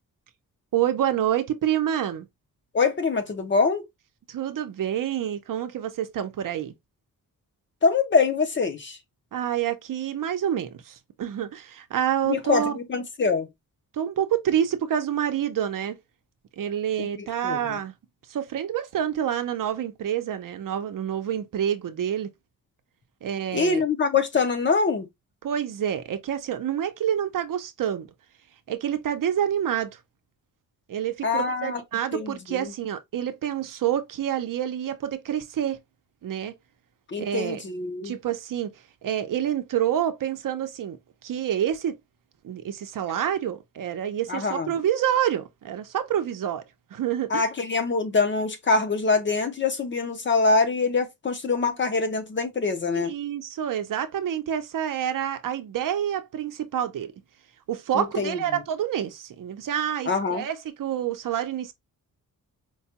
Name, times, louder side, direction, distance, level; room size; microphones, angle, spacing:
voice 1, 0.7-2.3 4.3-6.7 9.3-12.8 13.9-16.0 16.6-17.9 18.3-22.3 23.2-23.8 25.4-28.1 28.7-30.0 30.9-35.8 36.2-36.5 37.2-37.6 38.0-38.7 39.0-41.0 41.2-41.9 42.4-46.6 46.9-47.4 52.9-57.1 57.7-61.7, right 10 dB, 65° right, 0.6 m, -27 dB
voice 2, 2.7-3.8 7.8-9.0 12.3-13.5 17.0-17.8 23.5-25.1 31.2-31.8 32.1-32.7 37.1-38.1 44.3-44.7 47.3-53.1 57.9-58.6 60.1-60.4, left 4 dB, 35° left, 0.6 m, -24 dB
4.6 x 2.2 x 2.8 m
wide cardioid pair, 160°, 35 cm